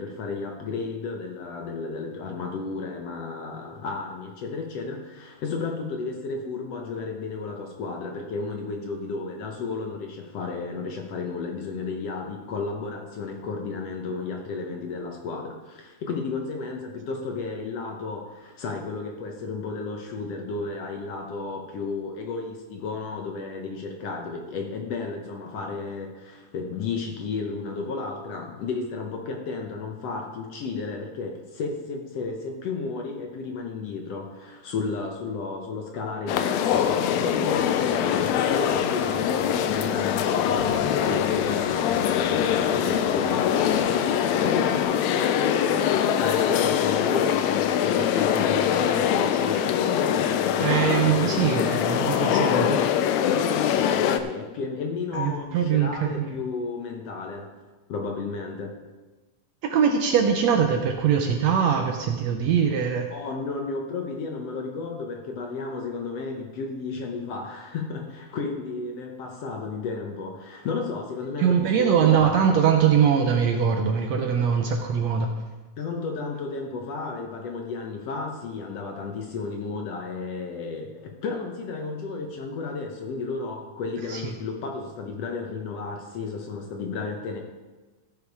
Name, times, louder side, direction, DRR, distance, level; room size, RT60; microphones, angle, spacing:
voice 1, 0.0-52.0 52.3-57.5 57.9-58.8 63.1-72.3 72.7-72.8 75.8-87.4, left 4 dB, 65° left, 2 dB, 1.6 m, -33 dB
sound 1, 36.3-54.2, left 9 dB, 90° left, 1.6 m, -23 dB
sound 2, 36.7-44.8, right 1 dB, 40° right, 1.0 m, -42 dB
voice 2, 50.6-52.6 55.1-56.4 59.6-63.1 71.4-75.3 84.1-84.3, right 7 dB, 75° right, 4 dB, 1.6 m, -22 dB
14.5 x 6.8 x 4.7 m, 1.2 s
omnidirectional pair, 3.8 m